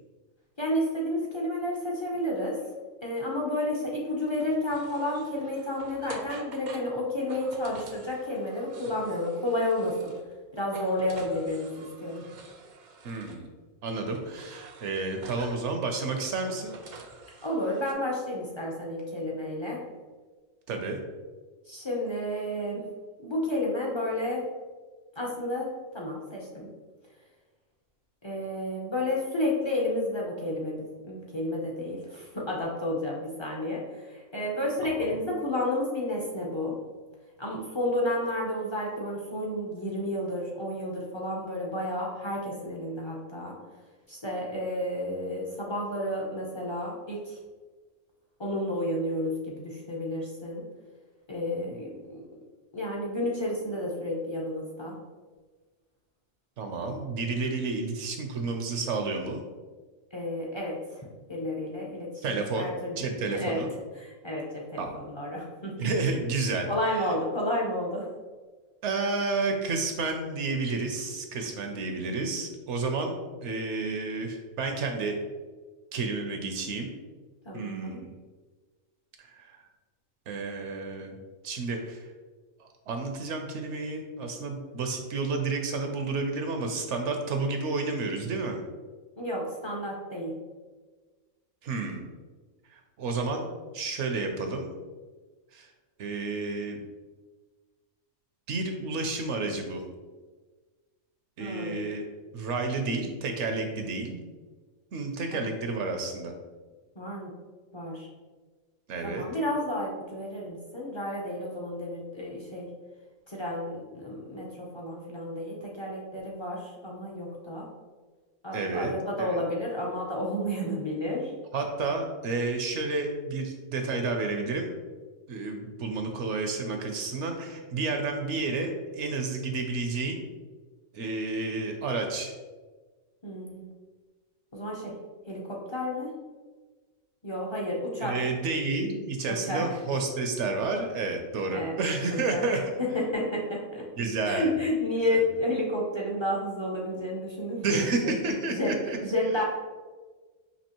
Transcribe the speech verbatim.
Yani istediğimiz kelimeleri seçebiliriz. Ee, ama böyle işte ipucu verirken falan kelimeyi tahmin ederken direkt hani o kelimeyi çağrıştıracak kelimeleri kullanmıyorum. Kolay olmasın. Biraz zorlayalım birbirimizi istiyorum. Hmm, anladım. Ee, tamam o zaman başlamak ister misin? Olur. Ben başlayayım istersen ilk kelimeyle. Tabii. Şimdi bu kelime böyle aslında tamam seçtim. Ee, böyle sürekli elimizde bu kelime, kelime de değil, adapte olacağım bir saniye. Ee, böyle sürekli elimizde kullandığımız bir nesne bu. Ama son dönemlerde özellikle böyle son yirmi yıldır, on yıldır falan böyle bayağı herkesin elinde hatta. İşte ee, sabahları mesela ilk onunla uyanıyoruz gibi düşünebilirsin. Ee, yani gün içerisinde de sürekli yanımızda. Tamam. Birileriyle iletişim kurmamızı sağlıyor mu? Ee, evet, birileriyle iletişim her Telefon, türlü. cep Evet, telefonu. evet cep telefonu Tamam. doğru. Güzel. Kolay mı oldu? Kolay mı oldu? Ee, kısmen diyebiliriz. Kısmen diyebiliriz. O zaman ee, ben kendi kelimeme geçeyim. Hmm. Tamam. Ee, şimdi anlatacağım kelimeyi aslında basit bir yolla direkt sana buldurabilirim ama standart tabu gibi oynamıyoruz, değil mi? Yok, standart değil. Hmm. O zaman şöyle yapalım. Ee, bir ulaşım aracı bu. Hmm. Ee, raylı değil, tekerlekli değil. Hmm, tekerlekleri var aslında. Var mı? Var. Tamam, Evet. biraz daha ipucu verir misin? Rayla değil o zaman demir e, şey tren, metro falan filan değil. Tekerlekleri var ama yok da. A- Evet. Araba da Evet. olabilir ama da olmayabilir. Hatta e, şöyle bir detay daha verebilirim. E, bulmanı kolaylaştırmak açısından. Bir yerden bir yere en hızlı gidebileceğin e, araç. Hmm. O zaman şey, helikopter mi? Yok, hayır, E, uçak. değil. İçerisinde Uçak. hostesler var. Evet, doğru. Evet, uçak. Güzel. Niye Güzel. helikopterin daha hızlı olabileceğini düşündüm çünkü jet, jetler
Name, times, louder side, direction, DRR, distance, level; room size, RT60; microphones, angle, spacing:
voice 1, 0.6-2.6 3.0-10.1 10.5-12.2 17.4-19.8 21.7-22.8 23.2-24.4 25.2-25.7 25.9-26.7 28.2-36.8 37.4-43.5 44.1-47.4 48.4-50.6 51.3-52.2 52.7-54.9 60.1-63.0 63.3-63.6 63.9-65.8 66.7-68.1 71.4-71.5 77.5-78.0 89.2-90.4 101.4-101.8 107.0-107.3 107.7-108.1 109.0-112.7 113.3-117.7 118.4-121.3 133.2-133.6 134.5-134.9 135.3-136.1 137.2-138.2 139.3-139.7 141.5-141.8 142.1-142.6 142.9-143.9 144.2-148.1 148.5-148.7 149.0-149.4, left 1 dB, 40° left, -3 dB, 0.4 m, -31 dB
sound 1, 4.3-10.3 10.6-13.4 14.1-15.7 16.3-17.9, right 3 dB, 85° right, 0.4 m, -47 dB
voice 2, 13.0-13.5 13.8-16.7 20.7-21.0 34.8-35.0 51.7-51.8 56.6-59.4 62.2-63.7 64.8-65.0 65.8-66.7 68.8-73.1 73.4-75.2 75.9-76.9 77.5-78.1 79.3-79.6 80.3-81.2 81.4-82.1 82.6-88.6 91.6-92.1 92.7-93.4 93.7-94.7 95.5-95.7 96.0-96.8 98.5-99.8 101.4-102.1 102.3-104.2 104.9-106.3 108.9-109.3 118.5-118.9 119.2-119.4 121.5-124.7 125.3-130.2 130.9-132.3 138.0-142.6 144.0-144.6 145.1-145.2 147.6-149.0, right 3 dB, 65° right, 4 dB, 0.8 m, -31 dB
5.3 x 2.8 x 2.8 m, 1.4 s
omnidirectional pair, 1.4 m